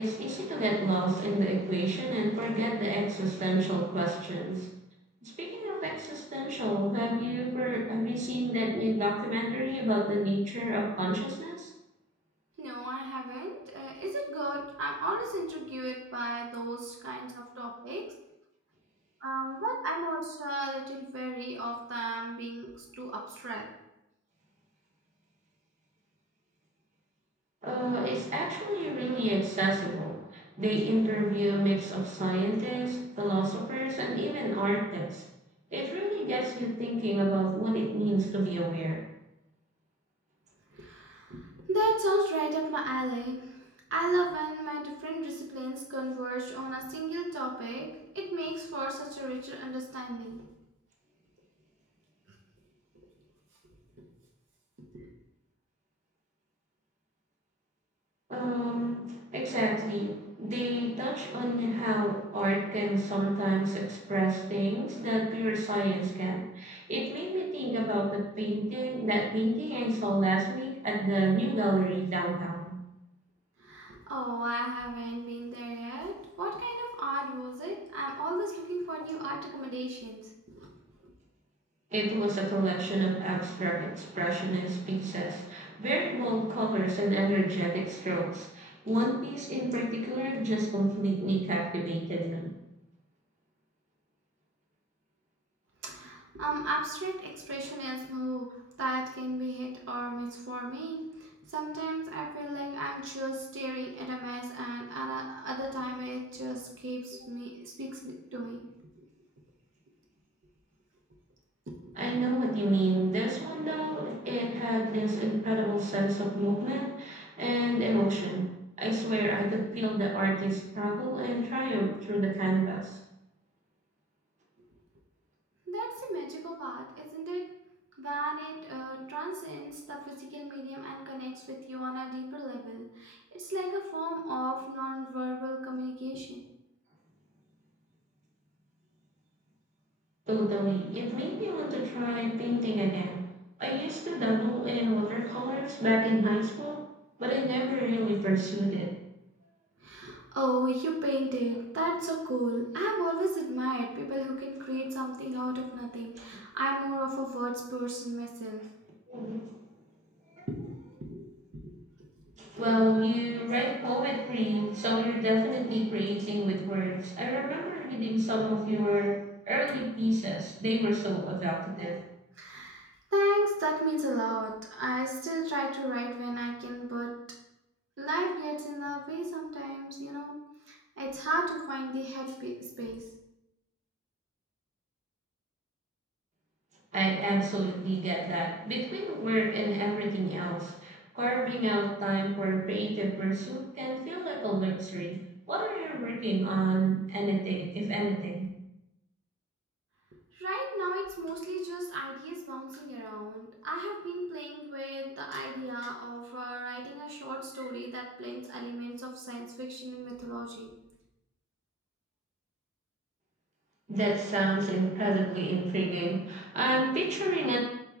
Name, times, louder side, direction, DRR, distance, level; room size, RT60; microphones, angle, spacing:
voice 1, 0.0-4.7 5.2-11.7 27.6-35.2 35.7-39.0 58.3-72.7 81.9-92.5 111.9-123.0 140.3-143.3 143.6-146.8 147.2-148.9 156.2-156.3 159.1-159.5 160.4-160.5 162.4-172.0 186.9-195.2 195.5-198.5 213.9-217.6, right 1 dB, 40° right, 0 dB, 0.7 m, -29 dB
voice 2, 12.6-18.0 19.2-23.6 40.7-43.7 43.9-47.9 48.1-50.5 54.9-55.1 73.6-80.7 95.8-98.5 98.8-108.6 109.0-109.1 111.8-112.0 125.7-127.4 128.0-136.4 149.8-158.6 160.5-160.7 161.0-161.3 161.5-161.8 163.0-163.1 172.4-177.1 178.0-180.4 180.7-183.0 200.3-210.7, right 1 dB, 70° right, 0 dB, 0.6 m, -34 dB
4.6 x 3.9 x 2.3 m, 0.88 s
head